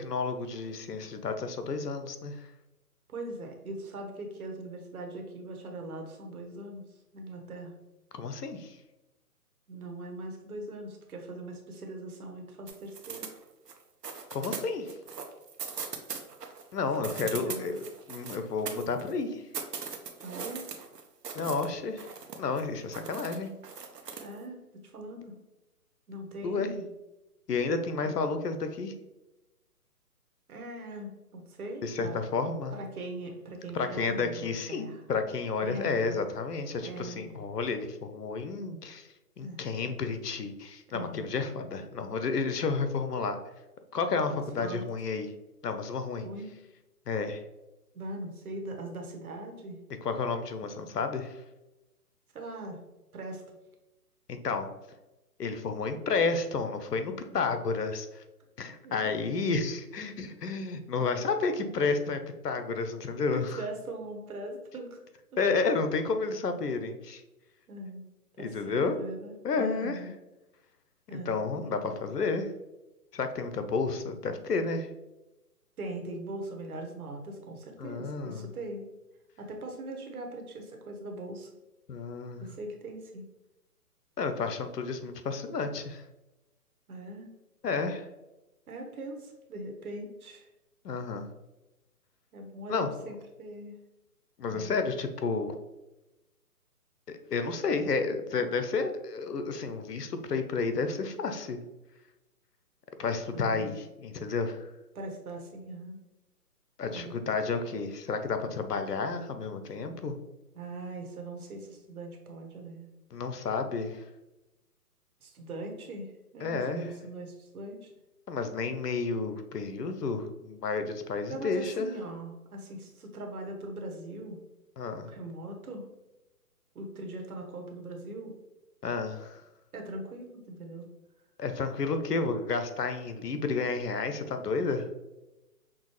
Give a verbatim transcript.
Tecnólogo de ciência de dados é só dois anos, né? Pois é, e tu sabe que aqui as universidades aqui em bacharelado são dois anos na Inglaterra. Como assim? Não é mais que dois anos. Tu quer fazer uma especialização e tu faz terceiro. Como assim? Não, eu quero... Eu, eu vou mudar pra aí. É? Não, oxe. Não, isso é sacanagem. É, tô te falando. Não tem... Ué? E ainda tem mais valor que esse daqui? Não sei. De certa forma. Pra quem, pra quem, pra quem é daqui, sim. Pra quem olha, é, é exatamente. É, é tipo assim, olha, ele formou em, em Cambridge. Não, mas Cambridge é foda. Não, deixa eu reformular. Qual que é uma faculdade ruim aí? Não, mas uma ruim. ruim. É. Bah, não sei, as da cidade. E qual que é o nome de uma, você não sabe? Sei lá, Preston. Então, ele formou em Preston, não foi no Pitágoras. Aí, não vai saber que Preston é Pitágoras, entendeu? Preston, Preston. É, não tem como eles saberem. É, entendeu? É. é. Então, dá pra fazer. Será que tem muita bolsa? Deve ter, né? Tem, tem bolsa, melhores notas, com certeza. Ah. Isso tem. Até posso investigar pra ti essa coisa da bolsa. Ah. Eu sei que tem, sim. Não, eu tô achando tudo isso muito fascinante. É? É. É, eu penso, de repente. Aham. É bom a gente sempre ter. Mas é sério, tipo. Eu não sei. É, deve ser. Assim, um visto pra ir pra aí deve ser fácil. Pra estudar aí, entendeu? Pra estudar assim, ah. A dificuldade é o quê? Será que dá pra trabalhar ao mesmo tempo? Ah, isso eu não sei se estudante pode, né? Não sabe? Estudante? É. Se não é estudante. Mas nem meio período, a maioria dos países não, deixa. Assim, ó, assim, se tu trabalha pro Brasil, ah. remoto, o teu dinheiro tá na conta do Brasil, ah. é tranquilo, entendeu? É tranquilo o quê? Vou gastar em Libra e ganhar em reais? Você tá doida?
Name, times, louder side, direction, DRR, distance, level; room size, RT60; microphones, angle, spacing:
voice 1, 0.0-2.4 8.1-8.7 14.3-14.9 16.7-19.4 21.3-22.1 22.4-23.5 26.4-26.7 27.5-28.9 31.8-32.7 33.7-39.1 39.4-43.4 43.9-45.3 45.6-46.3 47.1-47.4 50.0-51.4 54.3-54.7 55.4-58.2 58.6-63.6 65.4-67.2 68.4-68.9 69.4-70.0 71.1-72.5 73.1-74.9 77.8-78.5 81.9-82.4 84.2-86.0 87.6-88.0 90.8-91.3 92.7-92.9 94.4-95.5 97.1-101.6 103.0-104.6 106.8-110.2 113.1-114.0 116.4-116.8 118.3-121.9 124.8-125.1 128.8-129.4 131.4-134.9, left 4 dB, 85° left, 8 dB, 0.7 m, -31 dB
voice 2, 3.1-6.8 7.1-7.7 9.7-13.3 17.0-17.7 20.2-20.6 24.2-25.3 26.1-26.9 28.0-28.1 30.5-32.2 32.7-35.0 35.6-36.2 36.8-37.4 39.4-39.6 40.9-41.2 44.6-44.8 46.2-46.5 47.9-49.8 52.3-52.8 53.1-53.6 57.3-57.6 58.8-59.1 63.3-65.0 67.7-68.1 68.4-70.2 71.1-71.4 75.8-78.8 79.4-81.5 82.4-83.2 86.9-87.3 88.7-90.5 92.3-93.7 94.5-94.8 103.3-103.8 104.9-106.0 106.9-107.1 110.5-112.9 115.2-117.9 121.3-124.4 125.1-125.8 126.7-128.3 129.7-130.9, right 2 dB, 65° right, 2 dB, 1.1 m, -41 dB
sound 1, 12.7-13.8 14.0-16.6 16.9-19.2 19.5-21.7 22.0-22.6 22.9-24.3, right 6 dB, 85° right, 0.9 m, -39 dB
6.1 x 2.2 x 3.1 m, 1.0 s
hypercardioid pair, 145°, 47 cm